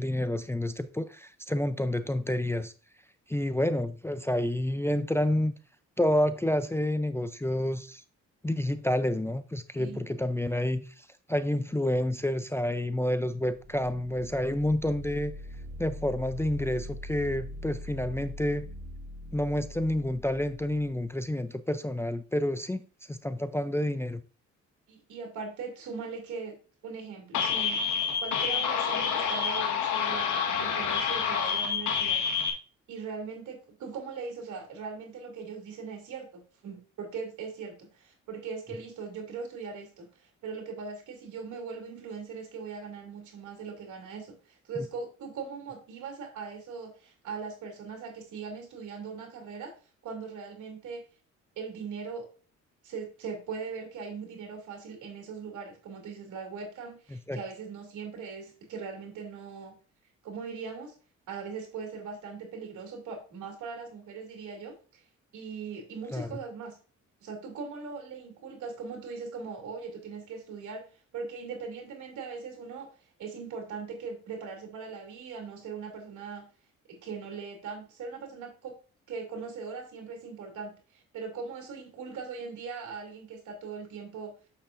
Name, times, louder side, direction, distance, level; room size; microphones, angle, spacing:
voice 1, 0.0-2.7 3.3-5.5 6.0-8.0 8.4-15.3 15.8-18.7 19.3-22.8 23.1-24.2 57.1-57.4 66.1-66.3, left 1 dB, 10° left, 0.4 m, -29 dB
voice 2, 9.8-10.1 24.9-26.6 26.8-27.9 28.2-32.2 32.9-49.8 50.0-51.0 51.6-52.3 52.8-59.7 60.2-60.9 61.3-65.0 65.3-66.8 67.2-70.8 71.1-72.9 73.2-76.5 76.9-78.8 79.1-84.3, right 5 dB, 75° right, 2.9 m, -40 dB
sound 1, 13.6-21.2, equal, 50° right, 2.7 m, -42 dB
sound 2, 27.3-32.5, left 6 dB, 80° left, 1.6 m, -28 dB
7.4 x 6.9 x 2.6 m
cardioid pair, 90°, 30 cm